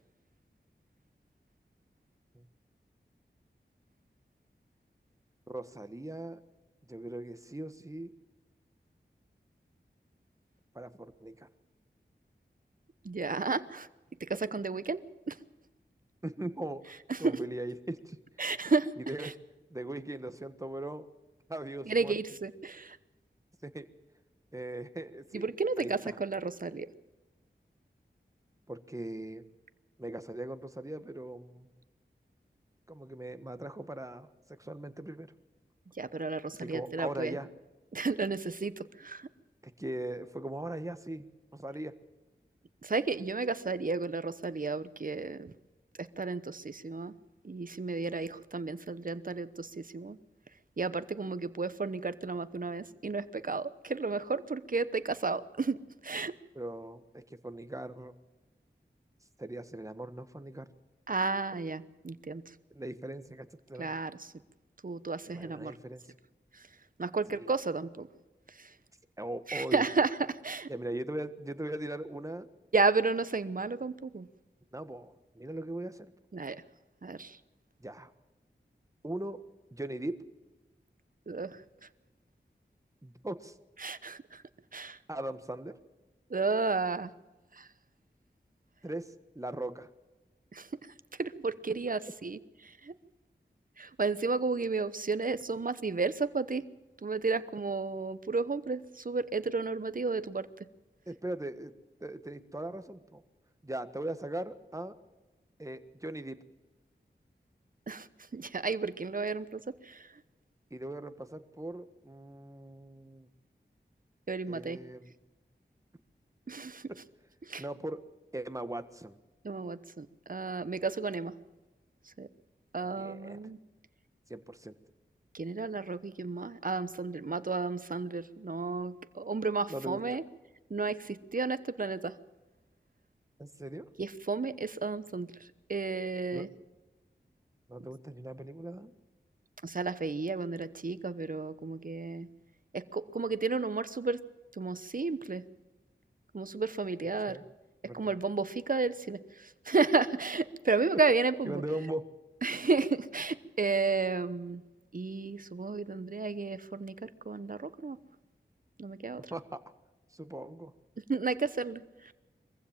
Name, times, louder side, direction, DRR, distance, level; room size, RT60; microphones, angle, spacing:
voice 1, 5.5-6.4 6.9-8.1 10.7-11.5 16.2-16.9 17.2-18.2 19.0-19.3 19.7-21.0 21.5-22.1 23.6-23.9 24.5-25.5 25.8-26.2 28.7-29.4 30.0-31.7 32.9-34.3 34.6-35.3 36.6-37.5 39.6-41.9 56.5-58.1 59.4-60.7 62.7-63.9 65.3-66.0 67.3-67.5 69.2-69.9 70.7-72.5 74.7-76.1 77.8-78.1 79.0-79.4 79.7-80.2 83.0-83.5 85.1-85.7 88.8-89.9 101.1-101.7 102.0-103.2 103.6-105.0 105.6-106.4 110.7-113.3 114.5-115.1 117.6-118.0 118.3-119.2 123.0-123.4 124.3-124.7 129.7-130.0 133.4-133.9 136.3-136.4 137.7-138.9 147.3-147.4 147.8-148.1 151.4-152.0 159.3-159.6 160.1-160.7, right 1 dB, 15° right, 10 dB, 1.5 m, -39 dB
voice 2, 13.0-13.9 14.2-15.4 17.1-17.4 18.4-18.9 19.2-19.3 21.9-23.0 25.3-26.9 36.0-37.4 37.9-39.3 42.8-45.5 46.0-47.1 47.4-50.2 50.8-55.8 56.0-56.3 61.1-62.4 63.8-64.3 64.8-65.7 66.5-66.6 67.0-68.1 68.6-68.7 69.5-70.7 72.7-74.3 76.3-76.6 77.0-77.4 81.3-81.6 83.8-84.4 84.7-85.0 86.3-87.1 87.5-87.7 90.5-90.7 91.2-92.9 93.8-96.6 97.0-100.5 107.9-108.1 108.3-110.1 114.3-114.8 116.5-116.9 117.4-117.6 119.4-121.3 122.2-122.3 122.7-123.6 125.3-130.2 130.7-132.1 134.0-136.5 139.6-142.3 142.7-144.2 144.5-145.4 146.3-147.4 147.9-151.6 152.4-154.6 154.9-158.0 158.8-159.3 161.1-162.1, right 4 dB, 50° right, 13 dB, 1.0 m, -32 dB
23.0 x 15.5 x 7.4 m, 1.1 s
wide cardioid pair, 50°, 19 cm